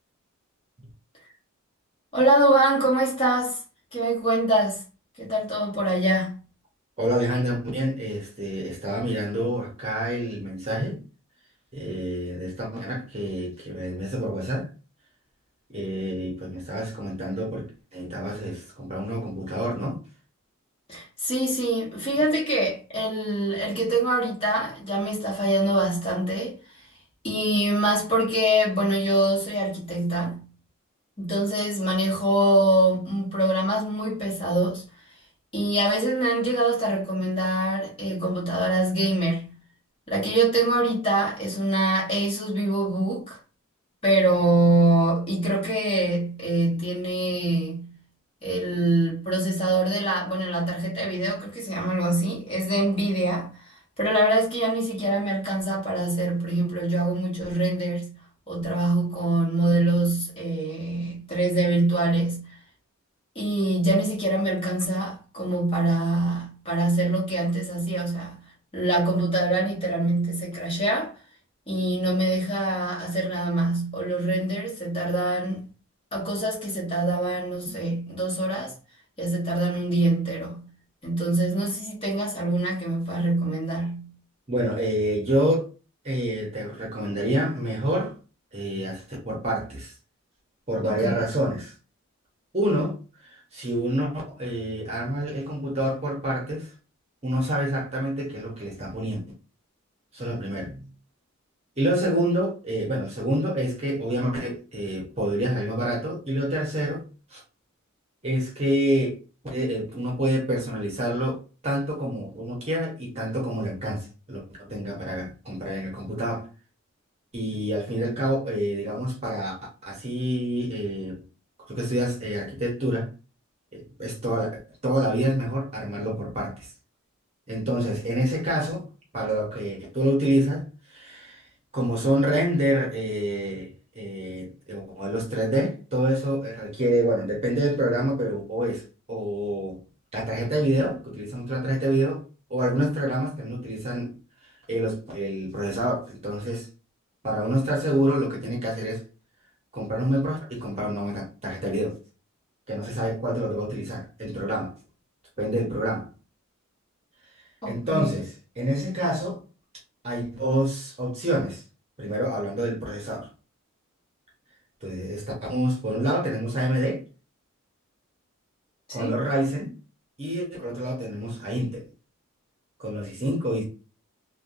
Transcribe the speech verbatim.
Hola Dubán, ¿cómo estás? ¿Qué me cuentas? ¿Qué tal todo por allá? Hola Alejandra, muy bien. Este, estaba mirando acá el mensaje eh, de esta mañana que, que me enviaste por WhatsApp, eh, y pues me estabas comentando porque necesitabas es, comprar un nuevo computador, ¿no? Sí, sí, fíjate que el, el que tengo ahorita ya me está fallando bastante y más porque, bueno, yo soy arquitecta, entonces manejo mm, programas muy pesados y a veces me han llegado hasta recomendar eh, computadoras gamer. La que yo tengo ahorita es una Asus VivoBook, pero y creo que eh, tiene el procesador de la, bueno, la tarjeta de video, creo que se llama algo así, es de Nvidia, pero la verdad es que ya ni siquiera me alcanza para hacer, por ejemplo, yo hago muchos renders o trabajo con modelos eh, tres D virtuales y ya ni siquiera me alcanza como para, para hacer lo que antes hacía, o sea, la computadora literalmente se crashea y no me deja hacer nada más, o los renders se tardan, a cosas que se tardaban, no sé, dos horas, ya se tardan un día entero. Entonces, no sé si tengas alguna que me puedas recomendar. Bueno, eh, yo eh, te recomendaría mejor eh, hacer por partes, por Ok. varias razones. Uno, si uno eh, arma el computador por partes, uno sabe exactamente qué es lo que le está poniendo. Eso es lo primero. Y lo segundo, eh, bueno, segundo es que obviamente eh, podría salir más barato. Y lo tercero es que eh, uno puede personalizarlo tanto como uno quiera y tanto como le alcance, lo que tenga para comprar en el computador. Y al fin y al cabo, eh, digamos, para a- así, eh, tú que estudias eh, arquitectura, eh, es toda, toda la vida es mejor armarlo por partes. Entonces, en ese caso, para lo que tú lo utilizas, como son render eh, eh, o modelos tres D, todo eso eh, requiere, bueno, depende del programa, pero o es o la tarjeta de video, que utilizan la tarjeta de video, o algunos programas también utilizan eh, los- el procesador. Entonces, para uno estar seguro, lo que tiene que hacer es comprar un buen procesador y comprar una buena tarjeta de video, que no se sabe cuál de los dos va a utilizar el programa. Depende del programa. Ok. Entonces, en ese caso, hay dos opciones. Primero, hablando del procesador. Entonces, estamos, por un lado tenemos A M D con los ¿Sí? Ryzen y por otro lado tenemos a Intel con los i cinco y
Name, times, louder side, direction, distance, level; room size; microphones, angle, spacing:
voice 1, 2.1-3.6 3.9-4.8 5.2-6.3 20.9-26.5 27.2-30.5 31.2-34.8 35.5-39.5 40.1-43.4 44.0-48.0 48.4-53.6 54.0-58.1 58.5-62.5 63.3-68.4 68.7-71.1 71.7-75.6 76.1-78.7 79.2-80.7 81.0-84.1 90.8-91.2 157.6-158.1 168.9-169.2, right 1 dB, 25° left, 1.2 m, -24 dB
voice 2, 7.0-11.0 11.7-14.7 15.7-20.0 84.5-85.7 86.0-88.1 88.5-89.9 90.7-91.7 92.5-93.0 93.2-96.7 97.2-99.2 100.1-100.9 101.8-107.0 107.3-107.4 108.2-116.5 117.3-119.6 119.8-121.2 121.7-123.1 123.7-126.7 127.5-128.8 129.1-131.4 131.7-138.8 139.1-139.8 140.1-142.2 142.5-144.1 144.7-146.7 147.2-149.0 149.7-152.0 152.7-154.7 155.4-156.1 157.7-159.4 160.0-161.6 162.0-163.3 164.8-167.0 168.9-169.7 170.2-171.9 172.8-173.6, right 1 dB, 30° right, 0.9 m, -27 dB
3.3 x 2.3 x 2.6 m
head